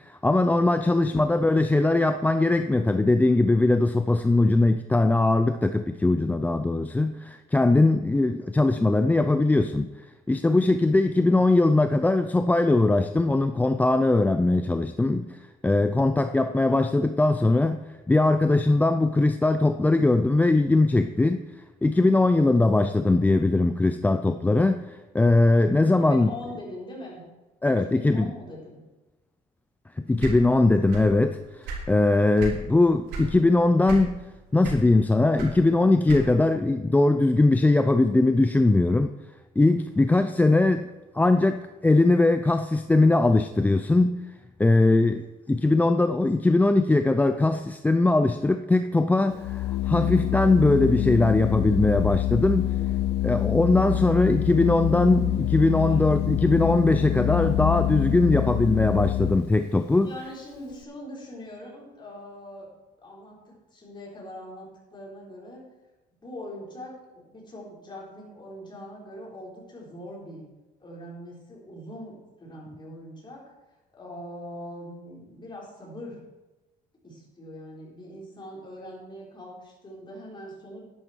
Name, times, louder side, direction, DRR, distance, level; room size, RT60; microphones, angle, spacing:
voice 1, 0.0-9.9 10.3-17.8 18.1-21.4 21.8-26.3 27.6-28.3 30.0-34.2 34.5-39.2 39.6-40.9 41.1-44.2 44.6-52.7 53.2-60.1, left 2 dB, 10° left, 9 dB, 0.4 m, -21 dB
voice 2, 0.6-1.2 26.0-27.2 27.7-28.8 30.4-31.1 52.5-53.1 55.7-56.1 60.0-62.7 63.0-65.6 66.2-70.4 70.8-73.4 73.9-76.2 77.0-80.8, left 1 dB, 25° left, -3 dB, 4.8 m, -42 dB
sound 1, 30.2-31.2 31.5-32.6 33.1-33.4 33.8-34.3 34.6-36.5, right 4 dB, 85° right, 3.7 m, -35 dB
Organ, 49.3-59.6, left 13 dB, 75° left, 0.6 m, -26 dB
11.5 x 11.0 x 4.6 m, 1.1 s
cardioid pair, 110°, 17 cm